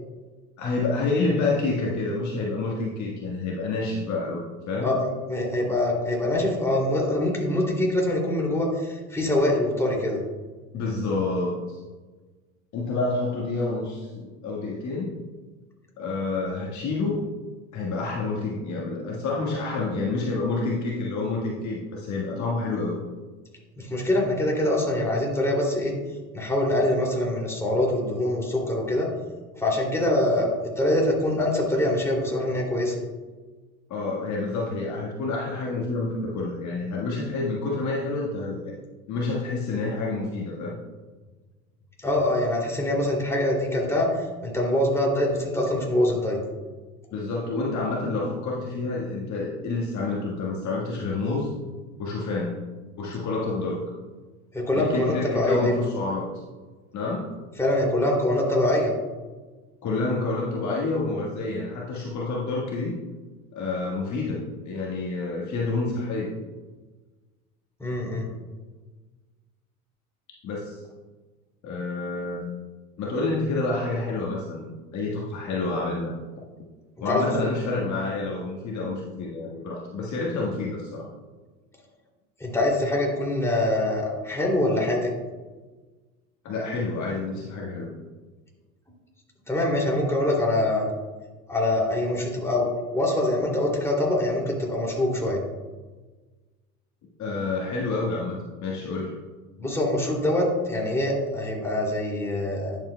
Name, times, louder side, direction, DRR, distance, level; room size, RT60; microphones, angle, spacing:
voice 1, 0.6-5.0 10.7-11.8 12.7-15.1 16.0-17.3 17.7-23.0 33.9-38.7 39.1-40.8 47.1-51.5 52.0-52.6 53.0-53.8 54.7-56.3 56.9-57.3 59.8-62.9 63.5-64.4 64.6-66.4 70.4-70.8 71.6-72.4 73.0-76.2 77.0-81.1 86.4-87.9 97.2-99.2, left 3 dB, 40° left, -4 dB, 1.5 m, -28 dB
voice 2, 4.8-10.2 23.8-25.9 26.3-29.1 29.6-30.5 30.8-32.9 42.0-46.4 54.5-55.7 57.6-58.9 67.8-68.3 77.1-77.3 82.4-85.1 89.5-90.9 91.5-95.4 99.6-102.8, left 1 dB, 5° left, -2 dB, 2.6 m, -24 dB
10.5 x 7.5 x 2.2 m, 1.3 s
hypercardioid pair, 75°, 45 cm